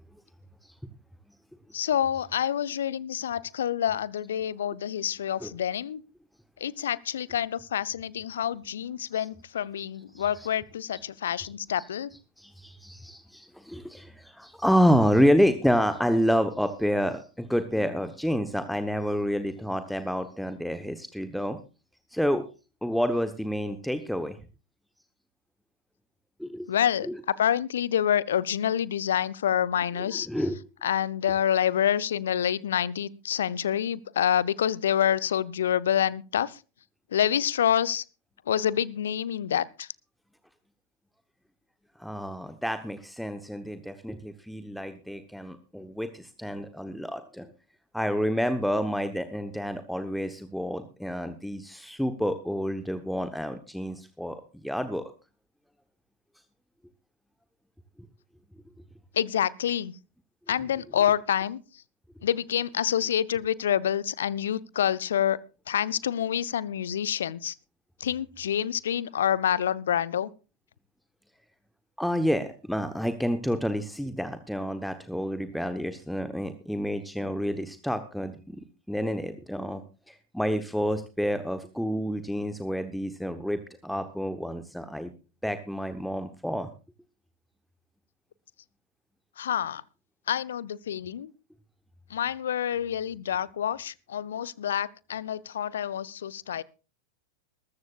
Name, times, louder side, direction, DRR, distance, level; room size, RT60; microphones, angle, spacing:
voice 1, 1.7-6.0 6.6-12.1 26.7-27.1 27.4-30.3 30.8-36.6 37.1-38.0 38.5-39.9 59.1-59.9 60.5-61.6 62.2-65.4 65.7-67.5 68.0-70.3 89.4-89.8 90.3-91.3 92.1-96.6, left 9 dB, 65° left, 19 dB, 0.7 m, -27 dB
voice 2, 12.4-21.6 22.1-22.4 22.8-24.4 26.4-26.7 27.0-27.2 30.0-30.6 42.0-47.5 47.9-55.0 72.0-78.6 78.9-85.1 85.4-86.7, equal, ahead, 9 dB, 1.1 m, -28 dB
20.5 x 14.5 x 2.4 m, 0.33 s
figure-of-eight pair, 90°, 0 cm